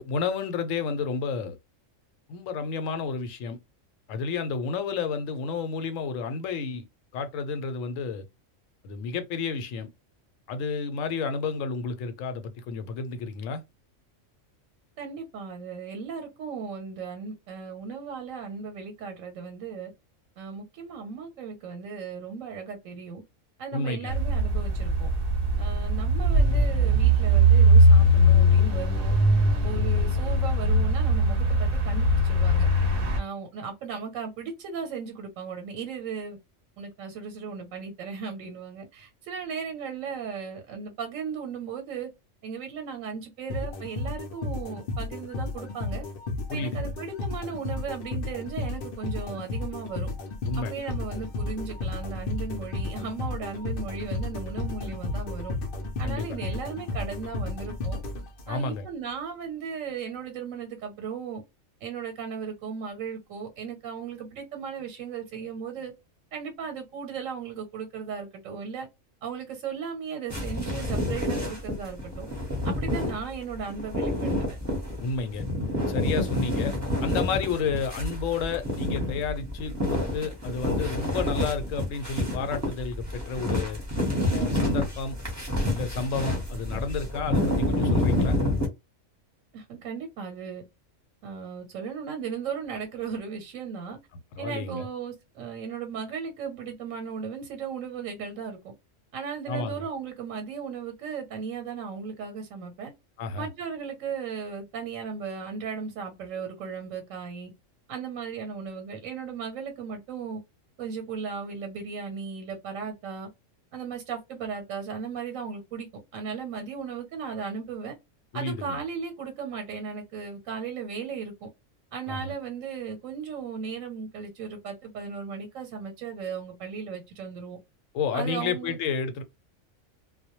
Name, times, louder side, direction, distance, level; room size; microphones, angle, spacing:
voice 1, 0.0-1.6 2.3-3.6 4.1-6.8 7.1-8.2 8.8-9.9 10.5-13.6 23.7-24.1 46.5-47.0 50.4-50.7 56.0-56.6 58.5-58.8 75.0-75.5 75.9-76.7 77.0-83.8 84.3-85.2 85.7-88.4 94.3-94.9 99.5-99.9 103.2-103.5 118.3-118.8 122.1-122.3 127.9-129.2, left 5 dB, 80° left, 1.0 m, -31 dB
voice 2, 15.0-19.9 20.4-23.2 23.6-25.1 25.6-29.2 29.6-32.7 33.1-36.4 36.8-42.1 42.4-46.0 46.5-50.1 50.6-55.5 56.0-58.0 58.5-61.4 61.8-65.9 66.3-68.9 69.2-72.3 72.6-74.6 89.5-90.6 91.2-94.0 94.4-98.7 99.1-102.9 103.4-107.5 107.9-110.4 110.8-113.3 113.7-115.9 116.1-117.9 118.3-121.5 121.9-127.6 128.1-128.8, right 6 dB, 90° right, 1.0 m, -36 dB
sound 1, 24.1-33.2, equal, 55° right, 0.7 m, -20 dB
sound 2, 43.5-58.8, left 3 dB, 60° left, 0.6 m, -33 dB
sound 3, 70.3-88.7, left 1 dB, 15° right, 0.7 m, -28 dB
2.2 x 2.1 x 2.8 m
omnidirectional pair, 1.3 m